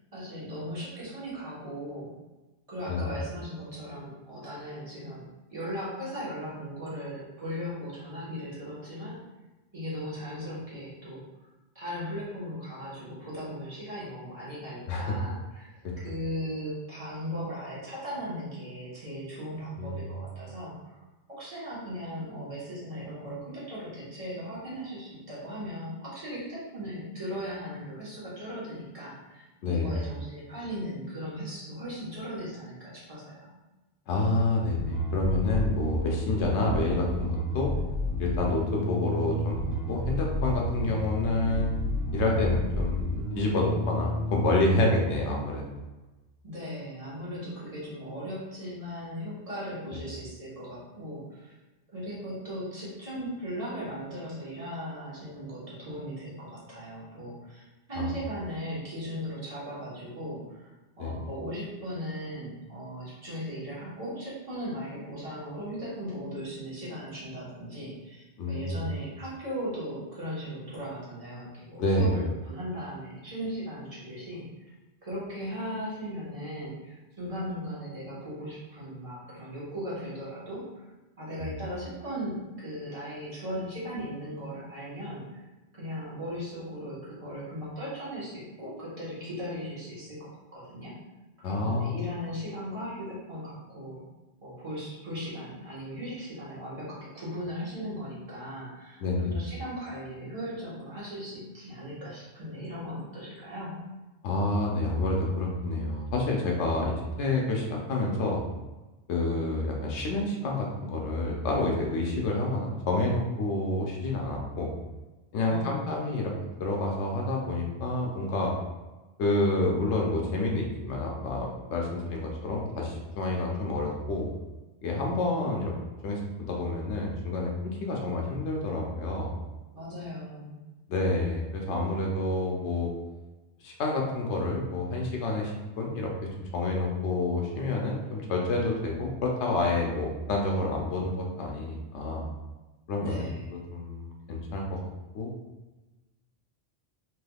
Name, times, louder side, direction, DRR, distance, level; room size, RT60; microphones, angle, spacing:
voice 1, 0.1-2.1 2.7-5.2 5.5-9.2 9.7-11.2 11.7-15.7 16.0-21.0 21.3-33.5 46.4-51.5 51.9-60.7 61.0-74.7 75.0-80.9 81.2-85.4 85.7-91.0 91.4-94.0 94.4-103.7 115.4-116.0 129.7-130.6 143.0-143.5, equal, 35° right, -8 dB, 1.1 m, -38 dB
voice 2, 19.8-20.5 29.6-29.9 34.1-37.7 38.2-39.6 39.9-41.7 42.1-45.6 58.0-58.1 61.0-61.2 68.4-69.0 71.8-72.2 81.4-81.5 91.4-92.0 99.0-99.4 104.2-108.4 109.1-114.7 115.3-116.3 116.6-118.6 119.2-124.3 124.8-125.7 126.0-129.3 130.9-132.9 133.6-136.1 136.4-142.3 142.9-143.2 143.5-144.8 145.1-145.3, left 2 dB, 85° left, -1 dB, 0.9 m, -28 dB
Bass guitar, 34.8-44.4, left 1 dB, 75° right, 1.4 m, -31 dB
3.3 x 3.0 x 2.3 m, 1.1 s
omnidirectional pair, 1.1 m